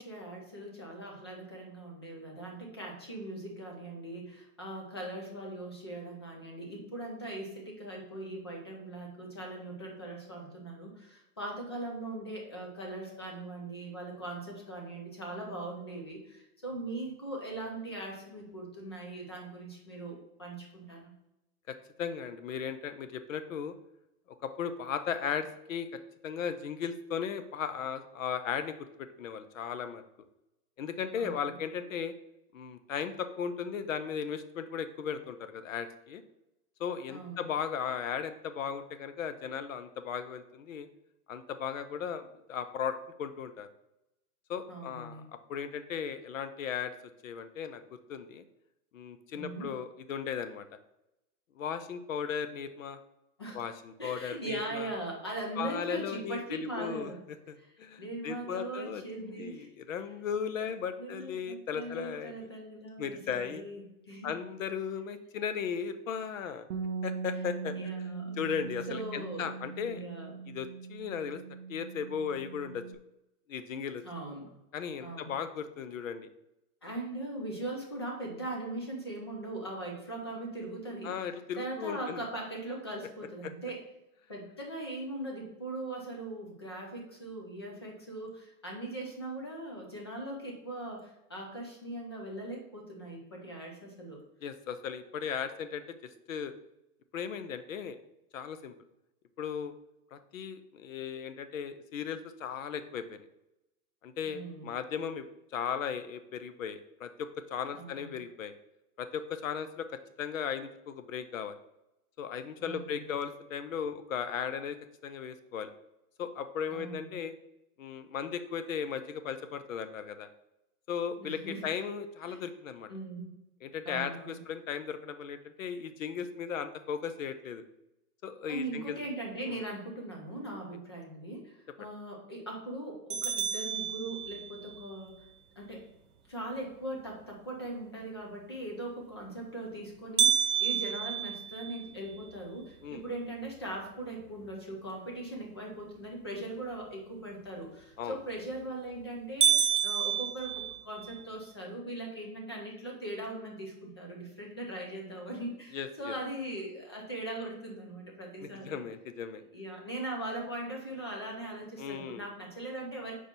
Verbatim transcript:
Ads చాలా ఆహ్లాదకరంగా ఉండేవి గదా! అంటే క్యాచీ మ్యూజిక్ గానియండి, ఆహ్, కలర్స్ వాళ్ళు యూజ్ చేయడం గానియండి, ఇప్పుడంతా ఎస్థెటిక్ అయిపోయి వైట్ అండ్ బ్లాక్ చాలా న్యూట్రల్ కలర్స్ వాడుతున్నారు. పాత కాలంలో ఉండే ఆహ్, కలర్స్ కానివ్వండి, వాళ్ళ కాన్సెప్ట్స్ కానియండి చాలా బాగుండేవి. సో, మీకు ఎలాంటి యాడ్స్ మీకు గుర్తున్నాయి? దాని గురించి మీరు పంచుకుంటారా? ఖచ్చితంగా అండి. మీరేంట మీరు చెప్పినట్టు ఒకప్పుడు పాత యాడ్స్‌కి ఖచ్చితంగా జింగిల్స్‌తోనే పా ఆహ్, ఆ యాడ్‌ని గుర్తుపెట్టుకునేవాళ్ళు చాలా మటుకు. ఎందుకంటే అవును. వాళ్ళకేంటంటే హ్మ్, టైం తక్కువుంటుంది. దాని మీద ఇన్వెస్ట్‌మెంట్ కూడా ఎక్కువ పెడుతుంటారు కదా! యాడ్స్‌కి. సో, ఎంత అవును. బాగా ఆ యాడ్ ఎంత బాగుంటే గనుక జనాల్లో అంత బాగా వెళ్తుంది. అంత బాగా కూడా ఆ ప్రొడక్ట్‌ని కొంటూ ఉంటారు. సో, ఆహ్, అవునండి. అప్పుడేంటంటే ఎలాంటి యాడ్స్ వచ్చేవంటే నాకు గుర్తుంది. హ్మ్, హుహు. చిన్నప్పుడు ఇదుండేదనమాట. వాషింగ్ పౌడర్ నిర్మా, వాషింగ్ పౌడర్ యాహ్! నిర్మా, యాహ్! అదందరికి వచ్చు. పాలలోని ఇప్పటికి తెలుపు పాడతారు. నిర్మాతో నిర్మాతో వచ్చింది. వచ్చింది రంగుల బట్టలే తళతళ బట్టలే తళతళ మెరిసాయి. మెరిసాయి. అందరూ మెచ్చిన నిర్మా. యాహ్! చూడండి సో అసలు ఎంత అంటే యాహ్! ఇదొచ్చి నాకు తెలిసి ముప్పై ఇయర్స్ అబోవ్ అయ్యి కూడా ఉండొచ్చు. ఈ జింగిలొచ్చి. అవును. కానీ ఎంత అవును. బాగా గుర్తుంది చూడండి. అండ్ విజువల్స్ కూడా పెద్ద యానిమేషన్స్ ఏముండవు. ఆ వైట్ ఫ్రాక్ ఆమె తిరుగుతది. ఆ! ఇట్లా తిరుగుతూ తర్వాత ఆ క ఉంటుంది. ప్యాకెట్‌లో కలిసిపోతది అంతే. పెద్దగా ఏముండదు. ఇప్పుడు అసలు గ్రాఫిక్స్, వీఎఫ్ఎక్స్ అన్ని చేసినా గూడా జనాల్లోకి ఎక్కువ ఆకర్షణీయంగా వెళ్ళలేకపోతున్నాయి ఇప్పటి యాడ్స్ అసలు. యెస్. అసలు ఇప్పటి యాడ్స్ ఏంటంటే జస్ట్ ఇప్పుడేమైందంటే చాలా సింపుల్. ఇప్పుడు ప్రతి ఏ ఏంటంటే సీరియల్స్ చాలా ఎక్కువైపోయినాయి. అంటే హ్మ్. మాధ్యమం ఇప్ చాలా ఎ పెరిగిపోయాయి. ప్రతి ఒక్క ఛానెల్స్ అనేవి అవునండి. పెరిగిపోయాయి. ప్రతి ఒక్క ఛానెల్స్‌లో ఖచ్చితంగా ఐదు నిమిషాలకు ఒక బ్రేక్ కావాలి. సో, ఐదు నిమిషాల్లో బ్రేక్ అవునండి. కావాల్సిన టైంలో ఒక యాడ్ అనేది ఖచ్చితంగా వేసుకోవాలి. సో, అవును. అప్పుడేమైందంటే హ్మ్, మందెక్కువైతే మజ్జిగ పలచబడుతదంటారు కదా! సో, వీళ్ళకి టైం చాలా దొరికిందన్నమాట. హ్మ్. ఏంటంటే యాడ్స్ అవునవును. వేసుకోవడానికి టైం దొరకడం వల్ల ఏంటంటే ఈ జింగిల్స్ మీద అంత ఫోకస్ చేయట్లేదు. సో, ఈ అండ్ జింగిల్స్ ఇంకోటేంటంటే హ్మ్. నేననుకుంటున్నాను నా అభిప్రాయం ఇది. చెప్పండి. ఆహ్, ఇ అప్పుడు ఒక ఇద్దరు, ముగ్గురు లేకపోతే ఒక అంటే చాలా ఎక్కువ తక్ తక్కువ టైం ఉంటది కాబట్టి ఏదో ఒక కాన్సెప్ట్ తీసుకొని ఇది జనాలకు నచ్చుతదని ఎళ్ళిపోతారు. హ్మ్. ఇప్పుడేంటంటే స్టాఫ్ కూడా ఎక్కువుండొచ్చు. కాంపిటీషన్ ఎక్కువైపోతుందని ప్రెషర్ కూడా ఎక్కువ పెడతారు. సో, అవును. ప్రెషర్ వల్ల ఏంటంటే ఆహ్, ఒక్కొక్కరు ఒక్కొక్క కాన్సెప్ట్‌తో వస్తారు. వీళ్ళకేంటంటే అన్నిట్లో తేడా ఉన్నది తీసుకుంటారు. డిఫరెంట్‌గా ట్రై చేద్దామని. యెస్. So, yes. అది ఆహ్, తేడా కొడుతుందనమాట ప్రతిసారి. నిజమే. నిజమే. యాహ్! నేను ఆ వాళ్ళ పాయింట్ ఆఫ్ వ్యూలో అలానే ఆలోచిస్తాను. ఇప్పుడు హ్మ్. నాకు నచ్చలేదంటే ఎవరికీ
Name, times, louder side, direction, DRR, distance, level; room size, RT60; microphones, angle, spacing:
voice 1, 0.0-21.1 31.2-31.6 37.1-37.5 44.7-45.2 49.3-49.7 53.4-53.6 54.0-57.2 57.6-59.7 61.0-64.3 67.7-68.4 68.9-69.5 69.9-70.4 74.0-74.5 75.0-75.3 76.8-81.1 81.6-83.8 84.3-94.2 104.2-104.7 107.7-108.2 112.6-113.1 116.7-117.2 121.2-121.6 122.2-122.4 122.9-123.4 123.8-124.4 128.5-135.3 135.6-135.9 136.3-158.8 159.5-163.2, right 1 dB, 20° left, 0 dB, 0.5 m, -40 dB
voice 2, 21.7-23.7 24.4-30.0 30.8-32.1 32.5-36.2 36.8-40.9 41.3-43.7 44.5-45.2 45.5-46.9 47.2-47.8 48.1-48.4 48.9-50.7 51.5-53.0 53.5-54.9 55.6-57.1 57.5-62.3 63.0-63.6 64.2-66.7 67.0-67.9 68.4-70.0 70.5-71.4 71.7-72.8 73.5-74.0 74.7-76.3 81.0-82.2 94.4-96.5 97.1-98.0 98.3-98.7 99.4-99.7 100.1-103.2 104.0-105.2 105.5-108.5 109.0-111.6 112.2-114.8 115.0-115.7 116.2-117.3 117.8-120.3 120.9-122.9 123.6-127.6 128.2-128.9 129.5-129.6 142.8-143.0 148.0-148.2 155.7-156.1 158.6-159.4 161.8-162.2, left 7 dB, 60° left, 10 dB, 0.7 m, -36 dB
Bass guitar, 66.7-73.0, right 5 dB, 50° right, 0.6 m, -40 dB
sound 1, 133.1-134.7 140.2-142.3 142.8-142.9 143.4-143.5 144.2-144.5 148.1-148.5 148.9-149.0 149.4-151.1, right 8 dB, 75° right, 1.0 m, -29 dB
4.7 x 4.4 x 5.2 m, 0.89 s
hypercardioid pair, 175°, 45 cm